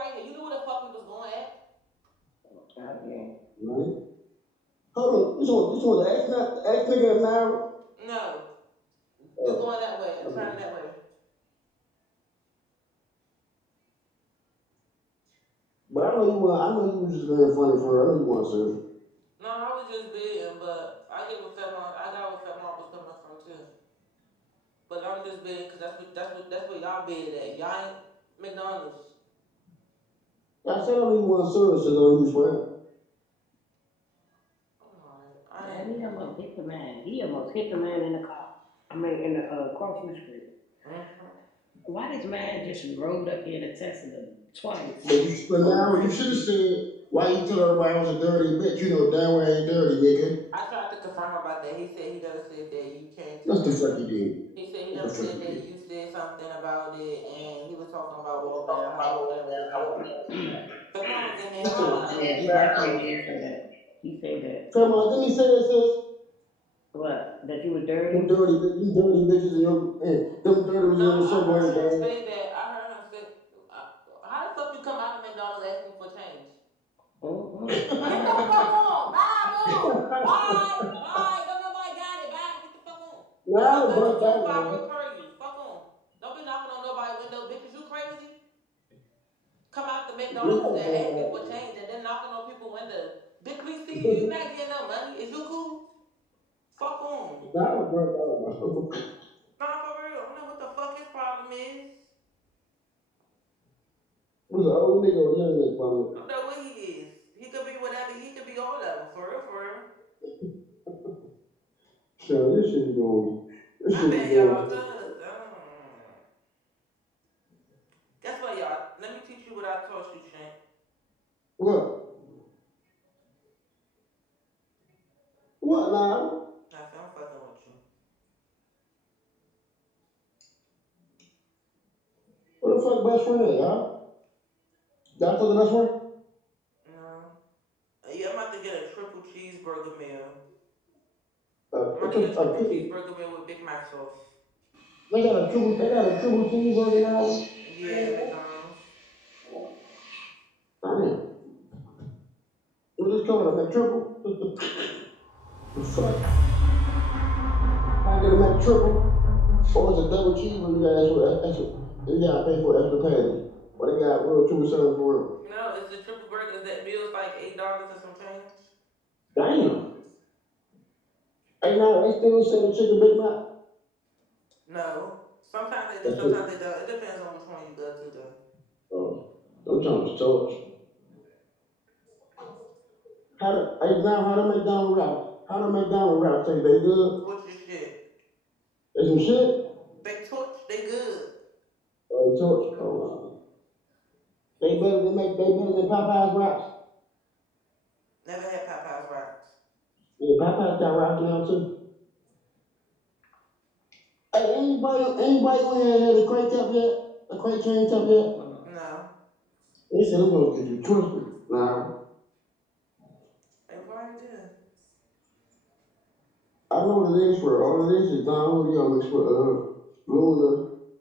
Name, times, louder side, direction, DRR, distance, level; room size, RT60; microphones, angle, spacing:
voice 1, 0.0-1.5 8.0-8.4 9.2-11.0 19.4-23.7 24.9-28.0 28.4-28.9 34.8-36.2 40.8-41.3 50.5-54.0 54.6-59.9 60.9-62.6 70.9-73.3 73.5-76.4 78.1-83.2 83.7-85.8 86.2-88.3 89.7-93.1 93.4-95.8 96.8-97.5 99.6-101.8 106.1-107.1 107.3-109.8 113.9-116.2 118.2-120.5 126.7-127.8 136.8-137.3 138.0-140.4 141.9-142.3 142.7-144.1 147.6-148.7 155.7-156.3 165.4-168.5 174.7-175.1 175.4-178.3 187.2-187.9 190.0-191.3 192.7-192.8 198.2-199.3 208.6-209.1 213.7-214.5, right 2 dB, 85° right, 0 dB, 1.0 m, -33 dB
voice 2, 2.5-3.4 35.6-38.5 38.9-40.4 40.8-41.0 41.8-44.3 44.6-45.1 45.6-46.4 59.9-60.8 62.1-63.6 64.0-64.6 65.2-65.3 66.9-68.2 77.2-77.8 78.0-78.3 208.4-208.5, left 3 dB, 35° left, -1 dB, 0.5 m, -32 dB
voice 3, 3.6-3.9 4.9-7.6 9.4-9.6 15.9-18.7 30.6-32.6 45.0-46.8 47.1-50.3 53.4-54.4 55.1-55.6 58.2-58.4 58.7-60.6 61.0-61.3 61.6-63.3 64.7-65.9 68.1-70.2 70.4-72.1 77.7-78.1 79.8-80.2 83.5-84.7 90.4-91.3 93.9-94.3 97.5-99.0 104.5-106.2 112.2-113.3 113.8-114.8 115.0-115.1 121.6-121.8 125.6-126.3 132.6-133.8 135.2-135.9 141.7-142.8 145.1-147.4 150.8-151.2 153.0-155.0 155.8-156.2 158.0-159.0 159.6-161.7 162.1-163.4 163.8-165.3 169.4-169.8 171.6-173.3 176.2-176.3 178.9-179.2 179.7-180.6 182.4-182.5 183.4-185.2 185.5-187.1 188.9-189.7 192.1-193.3 194.6-196.6 200.2-201.6 204.3-206.9 207.3-208.3 209.9-211.2 211.5-211.9 216.7-219.6 220.1-220.6, left 1 dB, 20° left, -4 dB, 1.3 m, -22 dB
voice 4, 144.7-145.1 145.5-150.3, equal, 10° right, -11 dB, 1.2 m, -38 dB
sound 1, 155.4-163.5 164.0-164.1, left 2 dB, 50° right, 1.4 m, -23 dB
5.1 x 3.8 x 2.5 m, 0.72 s
wide cardioid pair, 175°, 16 cm